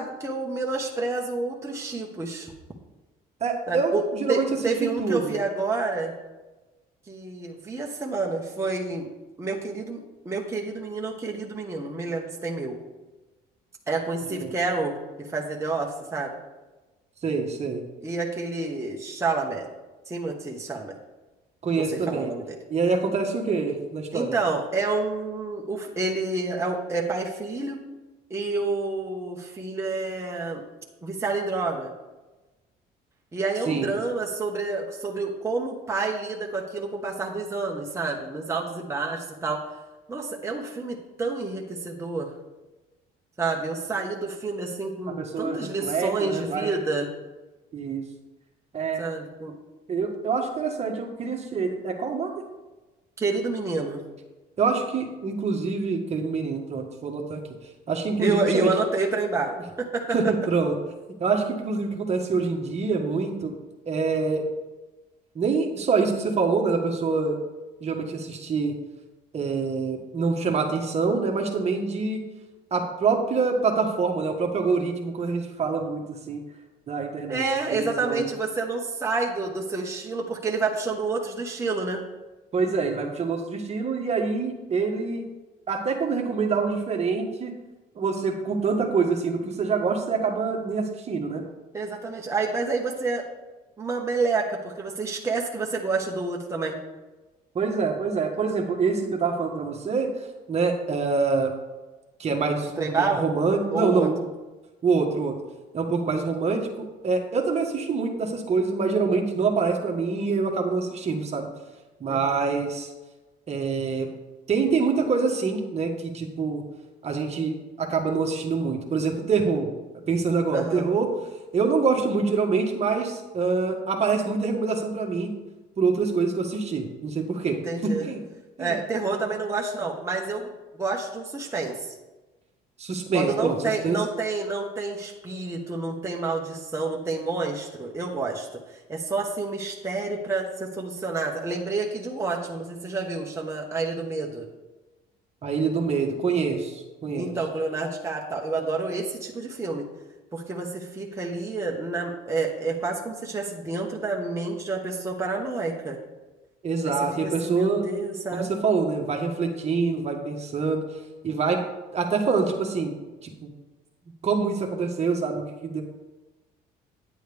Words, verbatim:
que eu menosprezo outros tipos. É, eu, geralmente, te, teve um tudo. que eu vi agora, que vi a semana, foi Meu Querido, meu querido Menino ou Querido Menino, não me lembro se tem meu. É com o Steve Carell, que fazia The Office, sabe? Sim, sim. E aquele Chalamet, Timothy Chalamet. Conheço também. O nome dele. E aí acontece o quê na história? Então, é um, o, ele é, é pai e filho, e o filho é viciado em droga. E aí é um Sim. drama sobre, sobre como o pai lida com aquilo com o passar dos anos, sabe? Nos altos e baixos e tal. Nossa, é um filme tão enriquecedor, sabe? Eu saí do filme assim com tantas lições de vida. Isso. É, eu, eu acho interessante, eu queria assistir ele. É qual o nome? Querido Menino. Eu acho que, inclusive, Querido Menino, pronto, vou anotar aqui. Acho que, inclusive, eu, eu anotei para embaixo. Pronto. Eu acho que, inclusive, o que acontece hoje em dia muito é nem só isso que você falou, né, da pessoa geralmente assistir, é, não chamar atenção, né, mas também de a própria plataforma, né, o próprio algoritmo, quando a gente fala muito assim na internet. É, exatamente, você não sai do, do seu estilo porque ele vai puxando outros do estilo, né? Pois é, vai puxando outro estilo e aí ele, até quando recomenda algo diferente, você com tanta coisa assim do que você já gosta, você acaba nem assistindo, né? Exatamente. Aí, mas aí você uma meleca, porque você esquece que você gosta do outro também. Pois é, pois é. Por exemplo, esse que eu tava falando pra você, né, é, que é mais romântico. Não, não, o outro, o outro. É um pouco mais romântico. É, eu também assisto muito dessas coisas, mas geralmente não aparece pra mim e eu acabo não assistindo, sabe? Mas é, tem, tem muita coisa assim, né, que tipo, a gente acaba não assistindo muito. Por exemplo, terror. Pensando agora, terror, eu não gosto muito geralmente, mas uh, aparece muita recomendação pra mim por outras coisas que eu assisti. Não sei porquê. Entendi. É, terror eu também não gosto não, mas eu gosto de um suspense. Suspense. Quando não, tem, suspense. Não, tem, não tem espírito, não tem maldição, não tem monstro, eu gosto. É só assim um mistério pra ser solucionado. Lembrei aqui de um ótimo, não sei se você já viu, chama A Ilha do Medo. A Ilha do Medo, conheço, conheço. Então, com Leonardo DiCaprio, eu adoro esse tipo de filme. Porque você fica ali, na, é, é quase como se você estivesse dentro da mente de uma pessoa paranoica. Exato, e a pessoa, Deus, como você falou, né, vai refletindo, vai pensando, e vai até falando, tipo assim, tipo, como isso aconteceu, sabe, o que que deu.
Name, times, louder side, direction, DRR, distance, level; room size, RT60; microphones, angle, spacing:
voice 1, 0.0-2.5 3.7-4.0 4.3-6.1 7.1-9.1 9.4-12.8 13.9-16.3 18.0-19.7 20.1-20.9 21.8-22.6 24.1-27.8 28.3-30.6 31.0-31.9 33.3-39.6 40.1-42.3 43.4-47.1 49.0-49.5 53.2-54.0 58.2-60.2 77.3-82.0 91.7-93.2 93.8-96.8 102.8-103.2 103.7-104.1 112.1-112.2 120.5-120.8 127.6-128.1 128.6-130.5 130.8-131.7 133.1-144.5 147.1-149.9 150.3-156.0 156.8-156.9 157.2-158.5, right 3 dB, 15° right, -1 dB, 1.2 m, -29 dB
voice 2, 3.4-4.5 4.8-5.3 14.3-14.5 17.2-17.8 21.6-22.3 22.7-24.3 33.7-33.9 45.2-46.7 47.7-48.0 48.7-49.0 49.9-52.3 54.6-57.4 57.9-58.7 60.1-60.8 61.2-63.5 63.8-64.5 65.3-67.4 67.8-68.7 69.3-72.2 72.7-76.4 76.9-77.4 77.7-78.3 82.5-85.2 85.7-87.5 88.0-91.4 97.5-100.1 100.5-101.5 102.2-104.2 104.8-105.3 105.7-111.5 112.0-112.9 113.5-114.1 114.5-116.6 117.0-119.7 120.1-121.1 121.5-125.3 125.8-127.6 127.8-128.2 128.6-128.8 132.8-133.5 133.8-134.0 145.4-147.3 156.6-157.8 158.3-160.8 161.2-161.6 161.9-163.0 163.2-163.5 164.2-165.8, right 4 dB, 40° right, 2 dB, 1.4 m, -25 dB
9.6 x 8.8 x 3.5 m, 1.1 s
cardioid pair, 110°, 17 cm